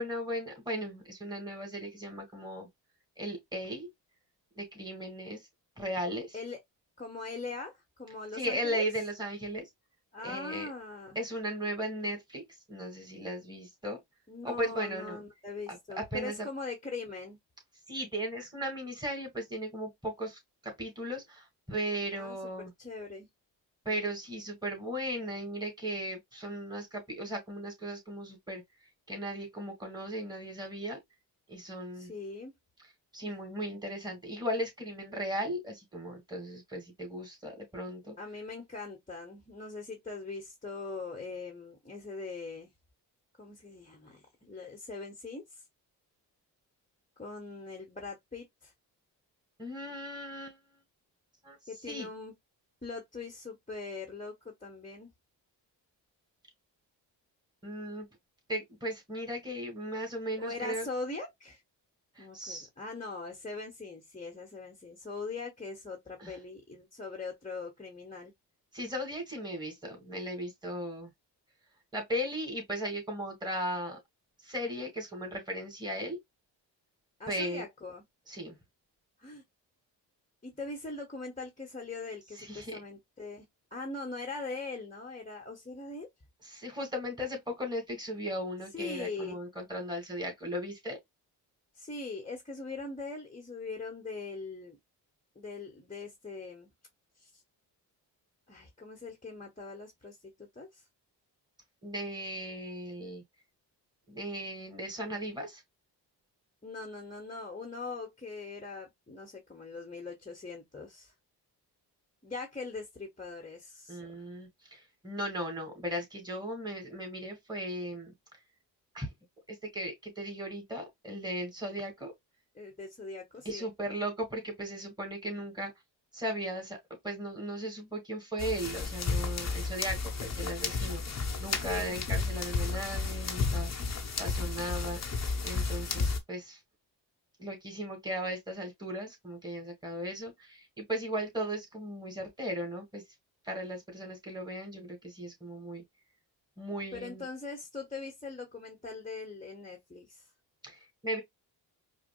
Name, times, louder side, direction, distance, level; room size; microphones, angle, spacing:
voice 1, 0.0-2.7 3.2-3.9 4.6-5.4 5.8-6.4 8.3-9.6 10.2-10.7 11.1-12.4 12.7-14.0 14.4-15.2 16.0-16.5 17.9-22.7 23.8-28.6 29.1-31.0 31.5-32.1 33.1-38.1 49.6-50.6 51.4-51.6 51.9-52.1 57.6-58.1 58.5-60.9 62.2-62.7 66.2-66.3 68.7-71.1 71.9-74.0 74.4-76.2 77.3-77.6 78.3-78.6 82.4-82.8 86.4-91.0 101.8-103.2 104.1-105.6 113.9-118.1 118.9-119.1 119.5-122.1 123.4-125.7 126.1-126.8 127.0-133.7 134.2-135.0 135.4-136.6 137.4-143.0 143.4-145.8 146.6-147.2 150.6-151.2, equal, 10° right, 2.6 m, -37 dB
voice 2, 7.0-8.8 10.1-11.2 14.3-17.4 22.1-22.4 22.8-23.3 31.9-32.5 38.2-42.7 43.4-45.6 47.2-48.7 51.7-52.3 52.8-55.1 60.4-61.6 62.2-68.3 77.2-78.0 79.2-79.4 80.4-83.4 83.7-86.1 88.7-89.4 91.8-94.8 95.3-96.7 97.2-97.3 98.5-100.8 106.6-111.1 112.2-114.3 122.5-123.7 131.6-132.0 146.9-150.2, left 3 dB, 15° left, 1.3 m, -41 dB
sound 1, 128.4-136.2, left 4 dB, 35° left, 1.1 m, -32 dB
5.0 x 2.4 x 2.3 m
cardioid pair, 60°, 44 cm